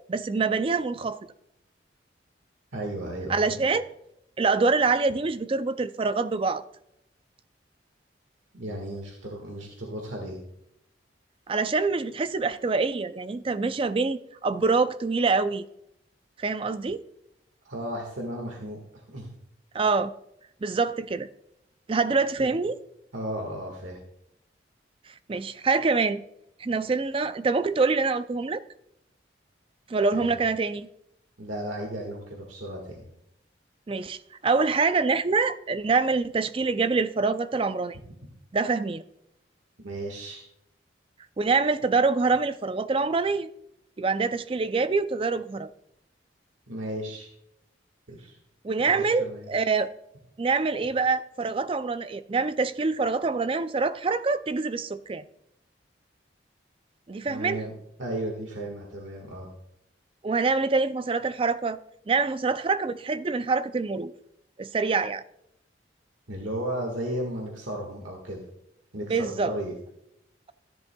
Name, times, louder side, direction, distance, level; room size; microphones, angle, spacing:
voice 1, 0.1-1.2 3.3-3.8 4.4-6.6 11.5-15.6 16.4-17.0 19.7-20.1 20.6-21.3 21.9-22.8 25.3-26.2 26.6-28.6 29.9-30.9 33.9-38.0 38.5-39.0 41.4-43.5 44.0-45.7 48.6-49.9 50.4-55.2 57.1-57.6 60.2-61.8 62.1-64.1 64.6-65.2 69.1-69.5, right 4 dB, 30° right, 0.4 m, -25 dB
voice 2, 2.7-3.6 8.5-10.4 17.6-18.8 19.1-19.3 22.4-22.6 23.1-24.0 30.1-30.4 31.4-33.1 39.8-40.4 46.7-47.3 48.1-48.4 48.9-49.5 57.3-57.7 58.0-59.5 66.3-68.4 68.9-69.7, right 1 dB, 90° right, 1.6 m, -34 dB
14.0 x 10.5 x 2.3 m
head